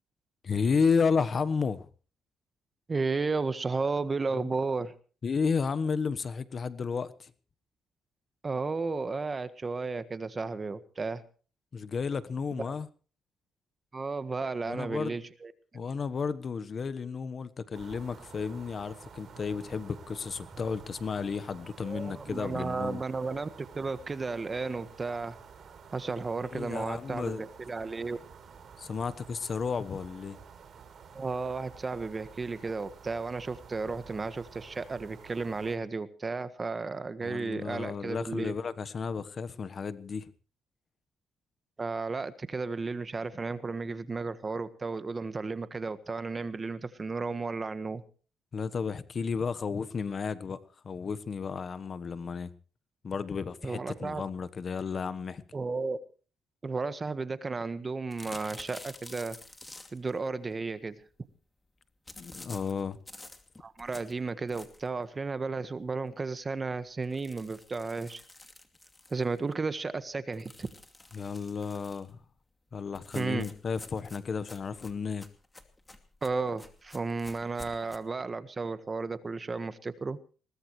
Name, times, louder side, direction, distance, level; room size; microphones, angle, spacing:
voice 1, 0.4-1.9 4.4-4.5 5.2-7.3 11.7-12.9 14.6-15.2 15.7-23.0 26.5-27.4 28.8-30.4 37.2-40.3 48.5-50.6 50.8-52.5 53.0-55.4 62.1-63.0 71.1-72.2 72.7-75.2, left 5 dB, 45° left, 1.2 m, -32 dB
voice 2, 2.9-4.9 8.4-11.2 12.6-12.7 13.9-15.8 21.8-25.3 25.9-28.2 31.1-38.5 41.8-48.0 53.6-54.2 55.5-56.0 56.6-59.4 59.9-60.9 63.6-68.2 69.1-70.7 73.1-73.5 76.2-80.2, right 4 dB, 30° right, 1.5 m, -33 dB
sound 1, 17.7-35.8, right 6 dB, 55° right, 3.8 m, -51 dB
sound 2, 58.1-60.2 62.1-65.0 65.4-65.5 65.9-66.0 66.3-66.4 67.0-69.5 70.3-72.1 72.9-78.0, left 2 dB, 15° left, 2.6 m, -50 dB
21.5 x 19.5 x 3.2 m
cardioid pair, 90°, 0 cm